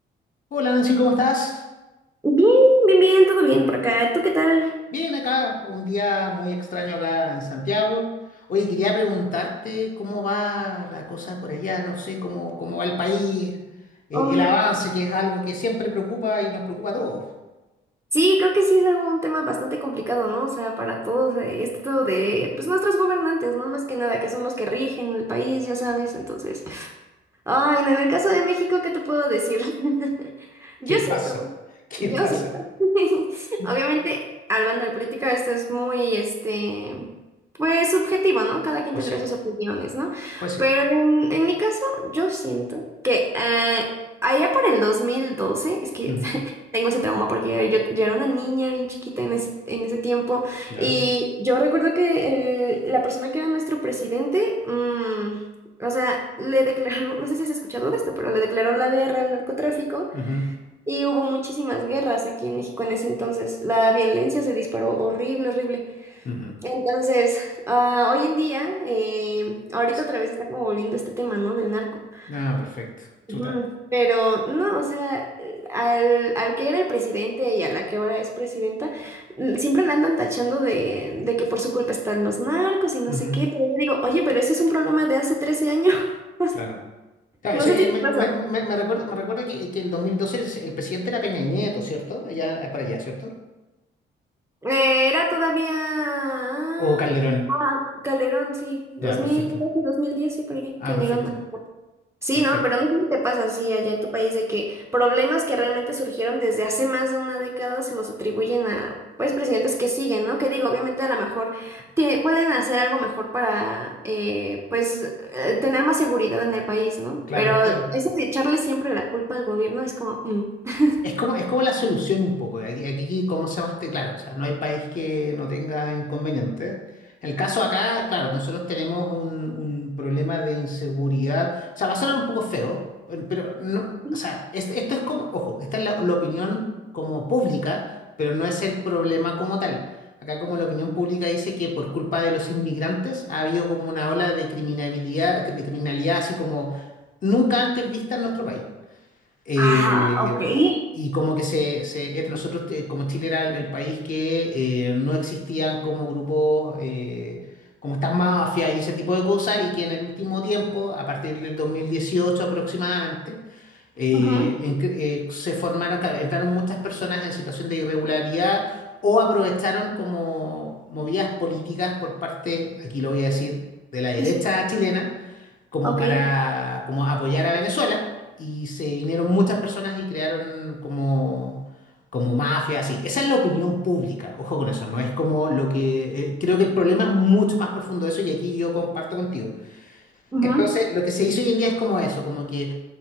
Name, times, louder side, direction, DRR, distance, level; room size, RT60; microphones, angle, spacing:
voice 1, 0.5-1.6 4.9-8.1 8.5-13.6 14.1-17.2 30.9-31.3 31.9-32.4 33.6-33.7 38.9-39.2 40.4-40.6 46.1-46.3 50.7-51.0 60.1-60.4 66.2-66.5 72.3-73.5 83.1-83.4 86.5-86.7 87.4-93.3 96.8-97.5 99.0-99.4 100.8-101.4 117.3-117.8 121.0-126.8 127.2-132.8 133.1-136.6 136.9-139.8 140.2-146.9 147.2-148.6 149.5-150.4 151.0-157.4 157.8-173.6 173.9-175.4 175.7-178.0 178.4-181.6 182.1-190.0 190.4-192.7, left 2 dB, 45° left, 1 dB, 0.7 m, -25 dB
voice 2, 2.2-4.7 14.1-14.5 18.1-26.9 27.5-30.1 30.6-31.5 32.0-32.4 32.8-34.2 34.5-37.1 37.6-43.9 44.2-46.4 46.7-55.4 55.8-60.5 60.9-66.2 66.6-72.5 73.3-86.1 86.4-86.5 87.5-88.3 94.6-97.1 97.4-101.4 102.2-108.9 109.2-121.0 134.0-134.2 149.6-150.8 164.1-164.5 174.2-174.4 175.8-176.1 190.3-190.6, right 1 dB, 15° right, 1 dB, 0.6 m, -23 dB
4.6 x 3.2 x 2.9 m, 1.1 s
cardioid pair, 90°, 20 cm